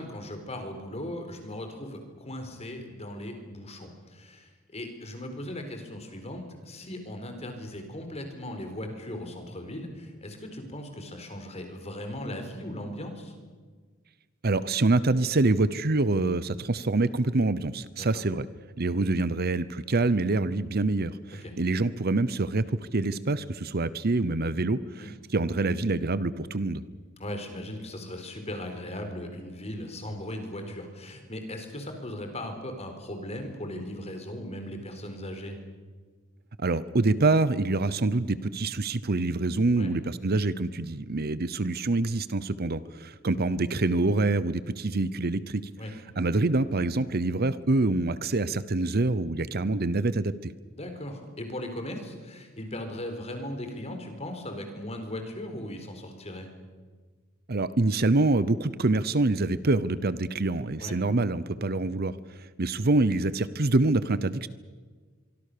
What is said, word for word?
Quand je pars au boulot, je me retrouve coincé dans les bouchons. Et je me posais la question suivante, si on interdisait complètement les voitures au centre-ville, est-ce que tu penses que ça changerait vraiment la vie ou l'ambiance? Alors, si on interdisait les voitures, heu, ça transformait complètement l'ambiance. Ça, c'est D'accord. vrai. Les rues deviendraient, elles, plus calmes et l'air, lui, bien meilleur. Ok. Et les gens pourraient même se réapproprier l'espace, que ce soit à pied ou même à vélo, ce qui rendrait la ville agréable pour tout le monde. Ouais, j'imagine que ça serait super agréable, une ville sans bruit de voiture. Mais est-ce que ça poserait pas un peu un problème pour les livraisons ou même les personnes âgées? Alors, au départ, il y aura sans doute des petits soucis pour les livraisons ou les Ouais. personnes âgées, comme tu dis, mais des solutions existent, hein, cependant, comme par exemple des créneaux horaires ou des petits véhicules électriques. Oui. À Madrid, hein, par exemple, les livreurs, eux, ont accès à certaines heures où il y a carrément des navettes adaptées. D'accord. Et pour les commerces, ils perdraient vraiment des clients, tu penses, avec moins de voitures ou ils s'en sortiraient? Alors, initialement, euh, beaucoup de commerçants, ils avaient peur de perdre des clients, et c'est Ouais. normal, hein, on ne peut pas leur en vouloir. Mais souvent, ils attirent plus de monde après l'interdiction.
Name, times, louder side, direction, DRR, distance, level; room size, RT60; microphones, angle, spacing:
voice 1, 0.0-13.3 17.9-18.1 21.4-21.6 25.0-25.1 27.2-35.6 39.8-39.9 45.8-45.9 50.7-56.5 60.8-61.0, left 1 dB, 30° left, 6 dB, 4.2 m, -38 dB
voice 2, 14.4-18.5 18.8-26.8 36.6-45.7 46.2-50.5 57.5-64.5, right 2 dB, 50° right, 16 dB, 0.8 m, -26 dB
25.0 x 24.5 x 6.8 m, 1.5 s
head